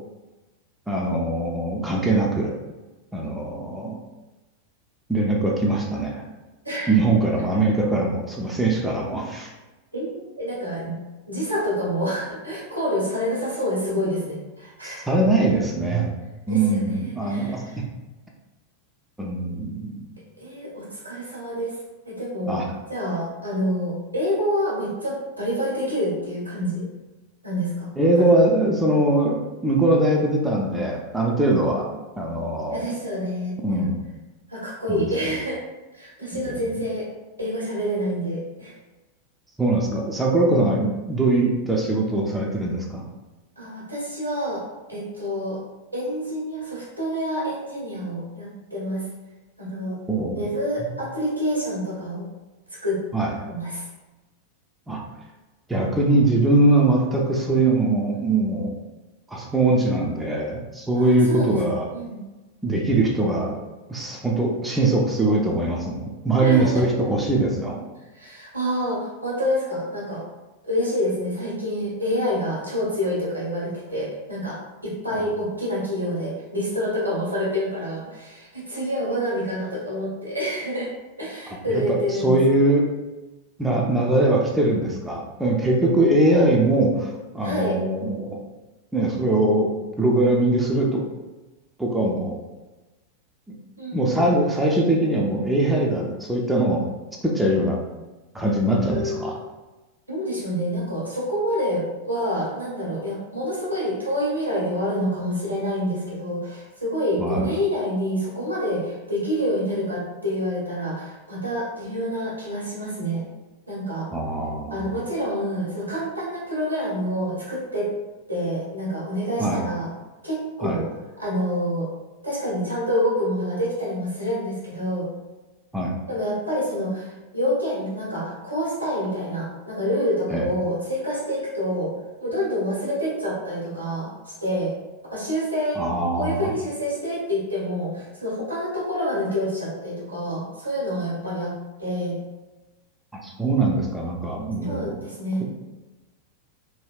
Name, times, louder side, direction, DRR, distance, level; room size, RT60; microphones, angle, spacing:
voice 1, 0.9-2.5 3.1-4.0 5.1-6.2 6.9-9.5 14.8-16.1 16.5-17.8 19.2-20.1 22.4-22.6 28.0-31.9 32.2-32.8 33.6-34.0 34.9-35.1 36.3-36.6 39.6-43.0 50.1-50.4 50.8-50.9 53.1-53.3 54.9-55.0 55.7-58.8 59.3-61.9 62.6-63.6 63.9-67.8 75.1-75.3 81.5-82.8 83.6-88.4 88.9-89.7 90.0-91.0 91.8-92.4 93.5-93.6 93.9-96.9 97.2-97.8 98.3-99.4 107.2-107.5 114.1-114.9 119.4-119.6 120.6-120.8 125.7-126.0 130.3-130.5 135.8-136.5 143.2-145.0, right 2 dB, 5° right, -2 dB, 0.4 m, -22 dB
voice 2, 9.9-11.0 11.3-15.0 16.5-17.6 20.4-21.8 22.0-22.6 22.9-26.9 27.4-27.9 28.2-28.3 32.7-33.8 34.5-35.6 35.9-37.1 37.4-38.7 43.6-44.6 44.9-45.6 45.9-49.1 49.6-50.0 50.3-52.3 52.7-53.0 53.5-53.9 61.0-61.6 61.9-62.2 66.4-66.9 68.1-70.2 70.6-80.9 81.2-82.4 87.4-87.8 93.8-94.3 98.7-99.3 100.1-113.2 113.7-114.1 114.7-117.9 118.3-119.9 120.2-120.9 121.2-121.9 122.2-125.1 126.1-131.9 132.2-134.7 135.1-135.8 136.1-142.1 144.6-145.4, equal, 90° right, -6 dB, 1.0 m, -27 dB
3.4 x 2.2 x 2.4 m, 1.1 s
figure-of-eight pair, 90°, 0 cm